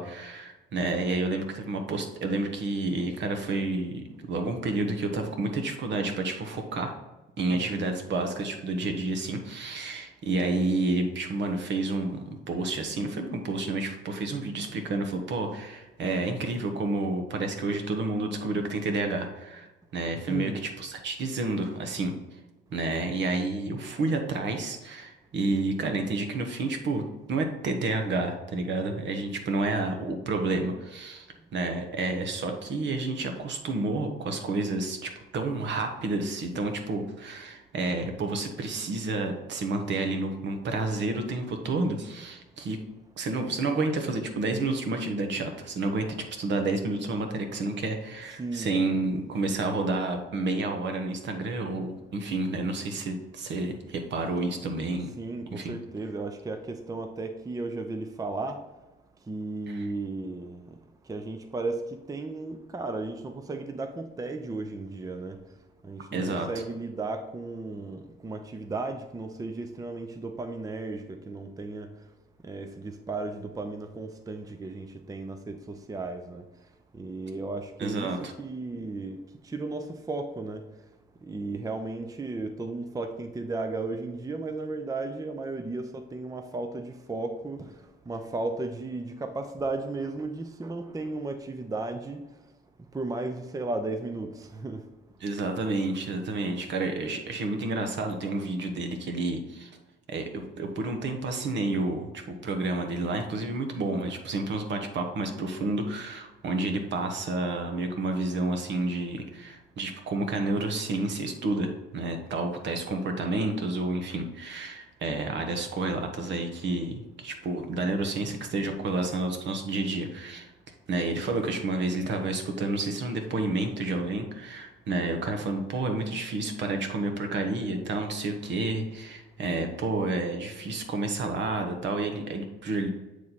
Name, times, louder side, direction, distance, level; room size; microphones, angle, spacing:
voice 1, 0.0-7.0 7.4-22.2 22.7-31.3 31.5-42.8 43.2-55.1 55.5-55.8 59.7-59.9 66.1-66.6 77.8-78.3 95.2-99.7 100.1-132.9, right 2 dB, 65° right, 1.1 m, -30 dB
voice 2, 7.5-7.9 20.3-20.6 48.4-48.7 55.2-58.6 59.3-60.7 61.1-65.4 65.8-71.9 72.4-76.4 76.9-80.6 81.2-87.7 88.1-92.2 92.9-94.8, right 3 dB, 20° right, 0.5 m, -35 dB
8.4 x 3.2 x 4.1 m
cardioid pair, 90°, 20 cm